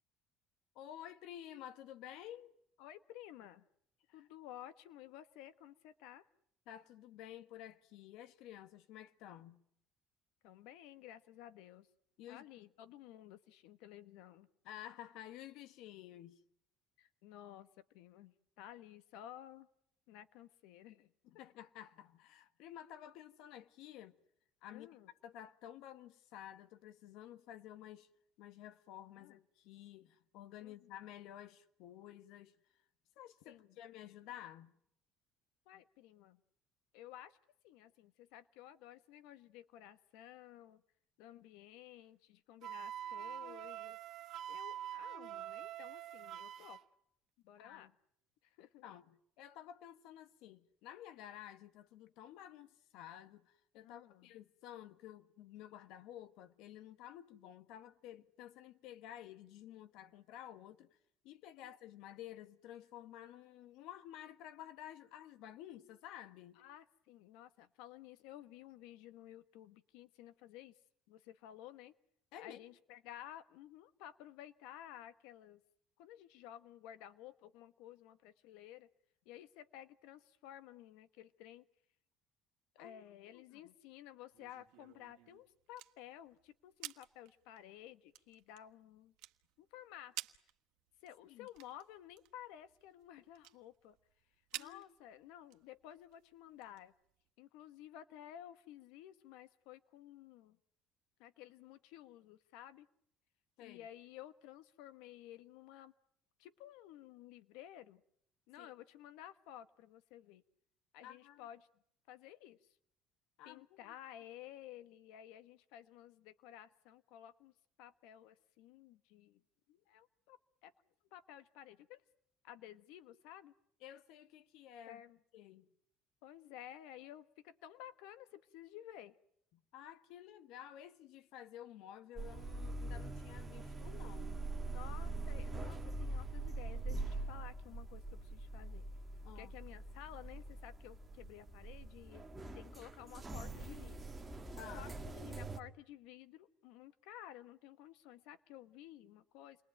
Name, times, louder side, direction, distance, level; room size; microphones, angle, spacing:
voice 1, 0.7-2.5 4.1-4.3 6.7-9.6 12.2-12.4 14.6-16.4 21.2-24.2 24.6-24.9 25.2-28.1 28.4-32.6 33.2-34.7 47.6-47.9 48.8-61.0 61.2-66.6 72.3-72.6 82.8-83.7 91.3-91.5 94.5-94.8 103.6-103.9 108.6-108.7 111.0-111.5 113.4-113.9 123.8-125.0 125.3-125.7 129.5-134.4 139.2-139.5 144.5-144.9, left 11 dB, 65° left, 1.4 m, -52 dB
voice 2, 2.8-3.6 4.1-6.2 10.4-11.9 12.3-14.5 17.0-19.7 20.1-21.1 24.7-25.1 29.2-29.4 30.6-30.9 33.5-33.7 35.7-36.4 36.9-37.4 37.6-40.8 41.2-44.0 44.5-46.8 47.4-47.9 48.4-48.8 53.8-54.3 61.6-61.7 66.6-70.8 71.1-71.9 72.4-75.6 76.0-78.9 79.2-81.6 82.7-89.1 89.6-90.1 91.0-94.0 94.5-96.9 97.4-100.6 101.2-102.9 103.6-105.9 106.4-108.0 108.5-110.4 110.9-111.7 112.1-112.8 113.4-117.5 117.8-119.4 119.7-120.7 121.1-122.0 122.4-123.5 124.9-125.2 126.2-129.2 134.7-138.8 139.3-142.2 142.5-144.0 144.7-149.6, left 12 dB, 85° left, 1.4 m, -54 dB
Wind instrument woodwind instrument, 42.6-46.8, right 11 dB, 45° right, 1.2 m, -45 dB
sound 1, 84.3-97.3, right 18 dB, 80° right, 1.6 m, -53 dB
sound 2, 132.2-145.6, right 2 dB, 10° right, 1.8 m, -43 dB
29.5 x 22.0 x 9.1 m
cardioid pair, 180°, 0 cm